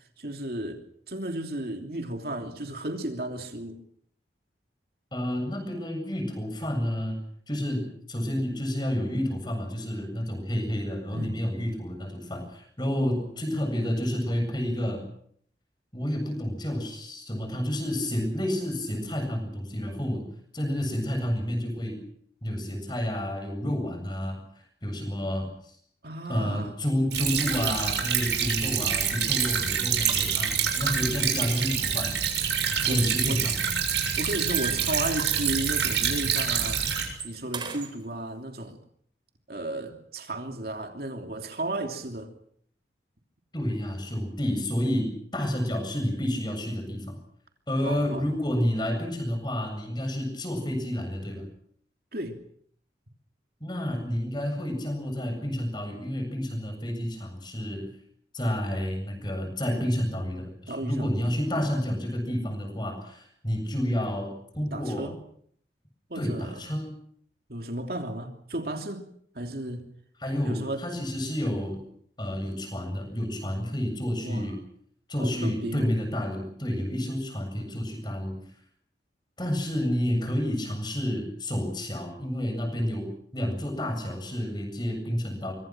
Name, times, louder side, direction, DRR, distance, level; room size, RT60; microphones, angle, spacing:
voice 1, 0.2-3.8 11.1-11.3 26.0-26.7 31.0-31.2 32.9-33.4 34.2-36.9 37.2-38.8 39.5-42.3 47.8-48.2 52.1-52.4 60.7-61.1 64.7-65.2 66.1-66.6 67.5-69.1 69.3-69.8 70.4-70.8 74.2-74.5 75.2-75.9, right 1 dB, 55° right, 4 dB, 3.1 m, -34 dB
voice 2, 5.1-7.2 7.5-15.0 15.9-20.3 20.5-22.0 22.4-24.4 24.8-25.8 26.3-32.1 32.8-33.6 43.5-47.2 47.7-51.5 53.6-57.9 58.3-65.1 66.1-66.9 70.2-71.8 72.2-74.6 75.1-78.4 79.4-85.5, equal, 25° left, 5 dB, 7.7 m, -30 dB
Stream / Trickle dribble, 27.1-37.0, right 8 dB, 85° right, 6.9 m, -26 dB
sound 1, 29.3-29.5 30.0-30.8 31.1-31.3 31.6-33.6 34.0-35.4 35.7-35.9 36.2-37.9, right 6 dB, 25° right, 3.8 m, -40 dB
25.0 x 25.0 x 6.2 m, 0.64 s
head